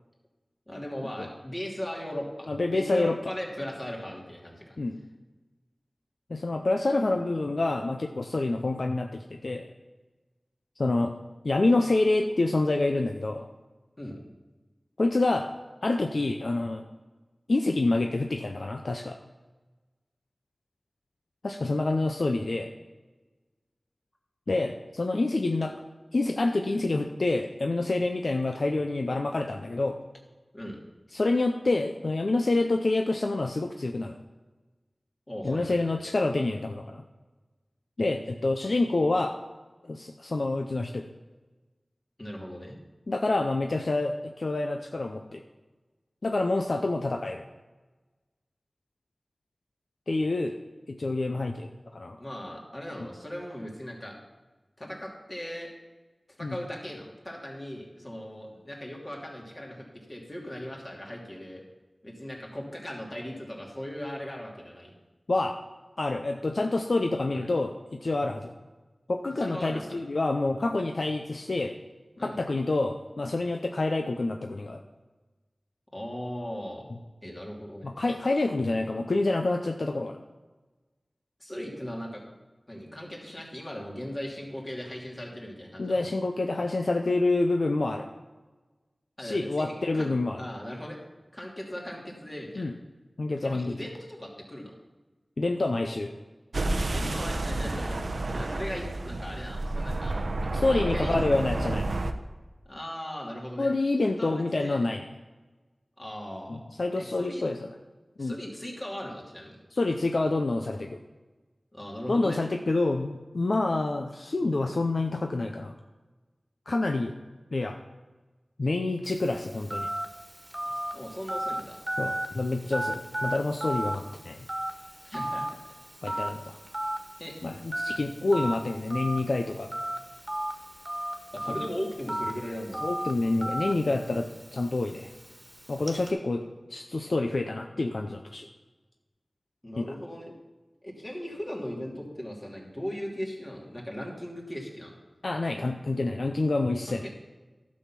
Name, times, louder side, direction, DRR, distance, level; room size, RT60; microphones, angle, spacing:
voice 1, 0.7-4.8 14.0-14.2 30.5-30.8 35.3-35.8 42.2-42.8 52.2-54.1 54.8-55.7 56.4-61.6 62.0-64.9 67.3-67.5 69.4-70.0 72.2-72.4 75.9-76.8 77.2-77.9 81.4-82.2 82.7-86.0 89.2-91.0 91.3-92.7 93.4-94.7 96.9-101.2 102.7-103.7 104.0-104.8 106.0-106.6 106.9-107.4 108.2-109.6 111.7-112.4 120.9-121.8 125.0-125.6 126.0-126.3 127.2-127.3 131.3-132.8 139.6-140.3 140.8-144.9 146.9-147.1, equal, 35° left, -2 dB, 2.7 m, -38 dB
voice 2, 2.5-3.2 4.8-5.0 6.3-9.7 10.8-11.1 11.4-13.5 15.0-15.5 15.8-16.8 17.5-19.2 21.4-22.7 24.5-25.7 26.1-30.0 31.1-34.2 35.4-37.0 38.0-39.4 39.8-41.1 43.1-45.4 46.2-47.4 50.1-50.5 50.9-52.2 56.4-56.6 65.3-65.6 66.0-68.5 69.1-71.8 72.2-74.8 77.8-80.2 85.8-88.1 89.2-90.4 92.6-92.7 93.2-93.8 95.4-96.1 100.5-101.9 103.6-105.1 106.5-107.7 108.2-108.3 109.7-111.0 112.1-115.7 116.7-117.1 117.5-117.8 118.6-119.9 122.0-124.4 126.0-126.6 127.4-129.7 132.8-134.3 134.5-135.1 135.7-136.4 136.7-138.5 139.8-139.9 145.2-147.1, left 2 dB, 75° left, 4 dB, 0.6 m, -27 dB
sound 1, 96.5-102.1, right 2 dB, 85° right, 0.7 m, -30 dB
Telephone, 119.1-136.1, right 1 dB, 20° right, 1.7 m, -36 dB
11.5 x 6.4 x 5.8 m, 1.2 s
wide cardioid pair, 50°, 0 cm